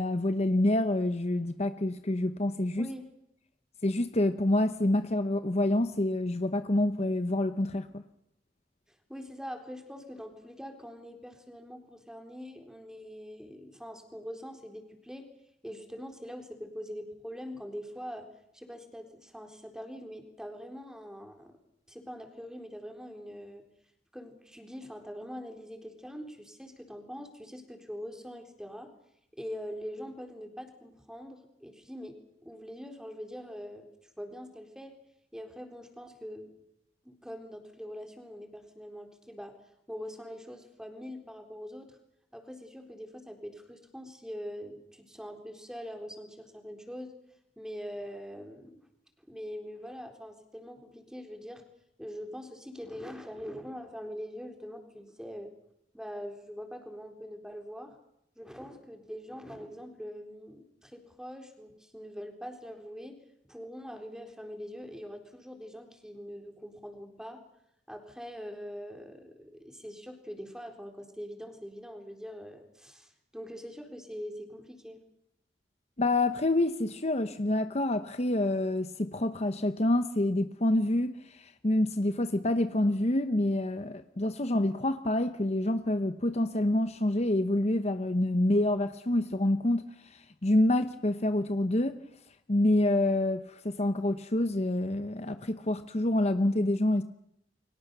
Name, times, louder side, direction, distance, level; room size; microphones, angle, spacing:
voice 1, 0.0-2.9 3.8-8.0 76.0-92.0 92.5-97.0, left 1 dB, 40° left, 0.9 m, -27 dB
voice 2, 9.1-15.3 15.6-18.3 18.5-21.5 21.9-23.6 24.1-28.9 29.3-33.9 34.2-34.9 35.3-36.5 37.0-39.5 39.9-42.0 42.3-47.1 47.6-48.8 49.3-51.6 52.0-55.5 55.9-58.0 58.4-63.2 63.5-67.4 67.9-75.0, equal, 5° right, 3.9 m, -43 dB
29.5 x 24.0 x 6.8 m
head